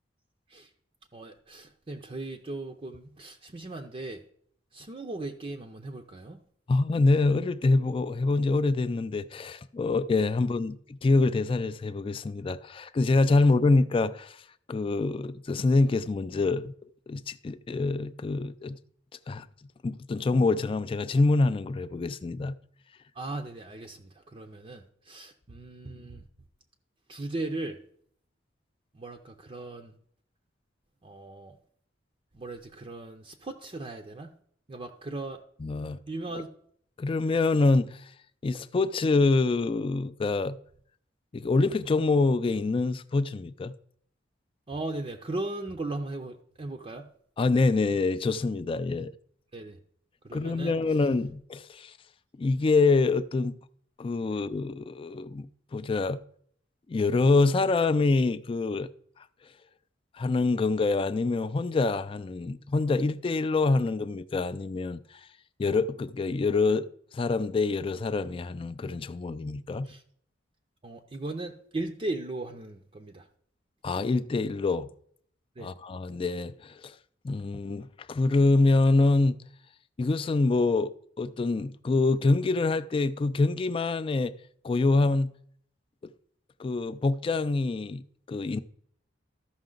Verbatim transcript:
어, 네. 선생님, 저희 조금 심심한데 스무고개 게임 한번 해볼까요? 아, 네, 어릴 때 해보고 해본 지 오래됐는데, 어, 예, 한번 기억을 되살려서 해보겠습니다. 그 제가 잘 모르니까 그저 선생님께서 먼저 지- 어, 그 아, 어떤 종목을 정하면 제가 질문하는 걸로 해보겠습니다. 아, 네네, 알겠습니다. 그러면은 음, 주제를 뭐랄까 그런 어 뭐라 해야지 그런 스포츠라 해야 되나? 그러니까 막 그런 어, 유명한 그러면은 이 스포츠가 이게 올림픽 종목에 있는 스포츠입니까? 어, 네네, 그런 걸로 한번 해보 해볼까요? 아, 네네, 좋습니다. 예. 네네. 그러면은 그러면은 이게 어떤 그 보자 여러 사람이 그 하는 건가요? 아니면 혼자 하는 혼자 일대일로 하는 겁니까? 아니면 여러 그러니까 여러 사람 대 여러 사람이 하는 그런 종목입니까? 어 이거는 일 대일로 하는 겁니다. 아, 일대일로. 네. 아, 네. 음, 그러면은 이것은 뭐 어떤 그 경기를 할 때 그 경기만의 고유한 그 복장이 그 있-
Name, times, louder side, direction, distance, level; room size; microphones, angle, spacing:
voice 1, 1.1-4.2 4.7-6.4 23.2-26.2 27.1-27.8 28.9-29.9 31.0-31.6 32.3-34.3 34.7-35.4 36.1-36.5 44.7-47.1 49.5-49.8 50.2-50.8 69.8-70.0 70.8-73.3 75.6-75.7, right 2 dB, 30° right, 0.5 m, -37 dB
voice 2, 6.7-14.4 14.7-16.7 17.1-18.8 19.3-19.5 19.8-22.5 35.6-36.0 37.0-38.1 38.4-40.6 41.3-43.7 47.4-49.1 50.3-51.9 52.4-53.6 54.0-56.2 56.9-58.9 60.2-65.0 65.6-66.9 67.1-69.9 73.8-74.9 75.6-77.0 77.2-79.4 80.0-80.9 81.2-84.3 84.6-85.3 86.6-88.0 88.3-88.6, left 3 dB, 30° left, 0.3 m, -25 dB
13.0 x 5.7 x 3.8 m
head